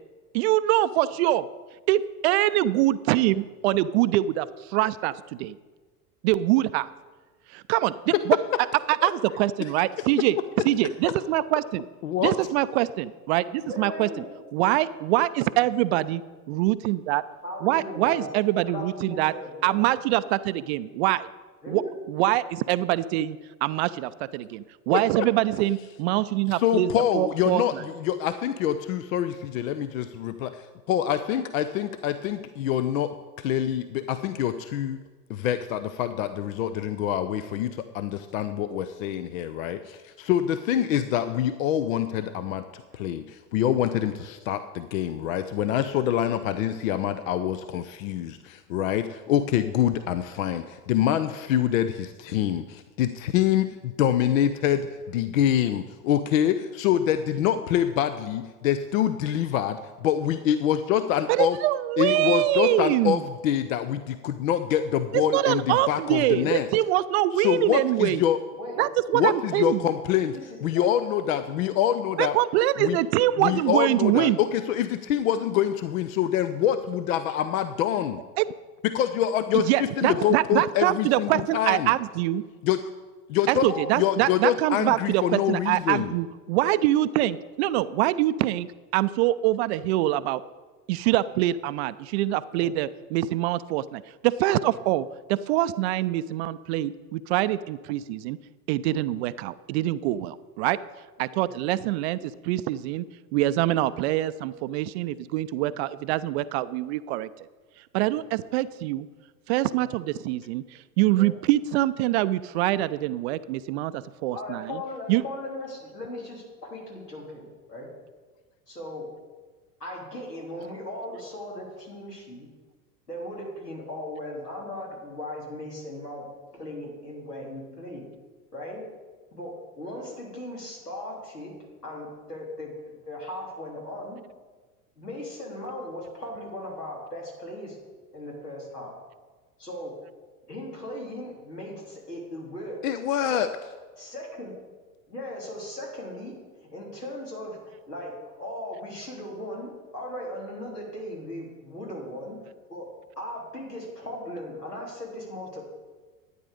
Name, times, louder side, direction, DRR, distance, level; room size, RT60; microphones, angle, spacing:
voice 1, 0.3-1.4 1.9-5.1 5.4-5.5 6.2-6.9 7.7-7.9 8.3-8.4 9.0-10.4 10.6-11.8 12.2-14.1 14.5-16.2 16.5-17.2 17.6-19.3 19.6-21.3 21.7-21.8 22.1-27.8 61.3-63.2 65.1-68.2 68.8-69.8 72.2-74.4 78.4-78.5 79.5-82.4 83.5-88.7 88.9-90.4 90.9-98.4 98.7-100.8 101.2-103.0 103.3-107.3 107.9-109.1 109.5-110.6 111.0-114.6 115.1-115.2, right 15 dB, 45° right, 15 dB, 0.5 m, -24 dB
voice 2, 12.0-12.3 24.9-25.3 26.6-33.1 33.4-35.0 35.3-61.6 62.0-66.7 67.4-68.4 69.1-72.4 72.8-73.0 73.4-78.2 78.8-81.9 82.6-82.8 83.3-83.7 84.0-86.1 142.8-143.5, left 10 dB, 60° left, 11 dB, 0.7 m, -25 dB
voice 3, 13.7-14.3 17.4-18.3 18.7-19.8 21.6-21.9 68.6-68.9 70.3-70.9 80.1-80.4 83.7-83.9 92.5-92.7 98.9-99.1 101.3-101.5 105.6-105.8 108.0-108.2 109.7-109.8 111.2-111.3 114.3-117.9 118.7-119.1 119.8-122.5 123.1-126.3 126.5-128.0 128.5-128.8 129.3-131.5 131.8-134.2 135.0-137.8 138.1-138.9 139.6-139.9 140.5-142.8 143.2-143.4 144.0-144.5 145.1-146.3 146.7-147.6 147.9-152.4 152.7-152.9 153.2-155.6, left 1 dB, 90° left, -3 dB, 3.6 m, -38 dB
12.0 x 9.5 x 5.0 m, 1.3 s
figure-of-eight pair, 85°, 46 cm